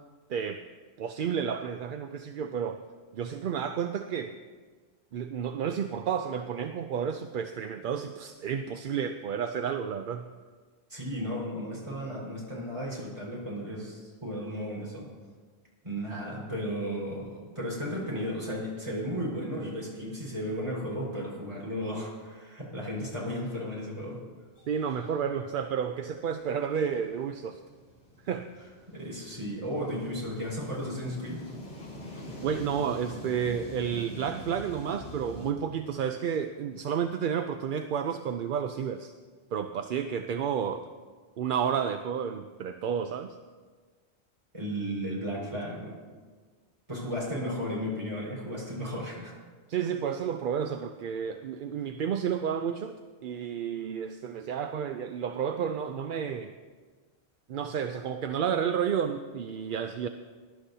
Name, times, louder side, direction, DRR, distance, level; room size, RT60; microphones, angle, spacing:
voice 1, 0.3-0.6 1.0-2.8 3.1-4.3 5.1-10.3 24.7-27.6 28.2-28.5 32.4-39.1 39.5-40.8 41.4-43.4 49.7-53.0 53.2-56.5 57.5-60.1, right 7 dB, 60° right, 7 dB, 0.6 m, -31 dB
voice 2, 10.9-15.1 15.8-24.2 28.9-31.5 44.5-46.2 46.9-49.3, equal, 30° right, -6 dB, 4.8 m, -34 dB
sound 1, 24.5-35.5, equal, 85° left, 2.7 m, -45 dB
21.0 x 11.5 x 2.8 m, 1.5 s
omnidirectional pair, 1.1 m